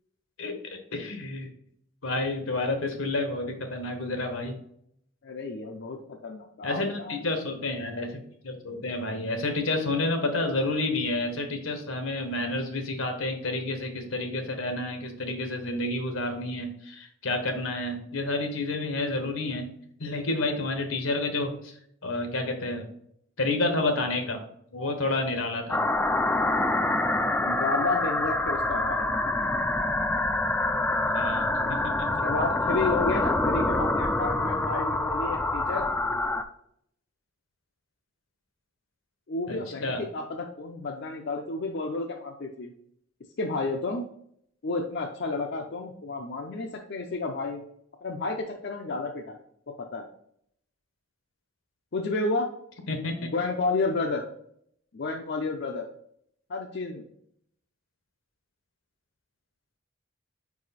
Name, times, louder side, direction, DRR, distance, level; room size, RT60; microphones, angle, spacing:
voice 1, 0.4-1.5 2.0-4.6 6.6-19.7 20.0-22.9 23.4-24.4 24.7-25.8 31.1-32.1 39.5-40.1 52.9-53.3, left 2 dB, 85° left, 5 dB, 1.2 m, -30 dB
voice 2, 5.2-7.2 27.4-29.1 31.6-31.8 32.2-35.9 39.3-42.7 43.4-44.1 44.6-47.6 48.0-49.4 49.9-50.1 51.9-52.5 53.2-54.2 54.9-55.8 56.5-57.1, left 3 dB, 60° left, 2 dB, 0.5 m, -31 dB
sound 1, 25.7-36.4, left 2 dB, 10° left, 0.3 m, -26 dB
4.9 x 4.8 x 4.0 m, 0.70 s
head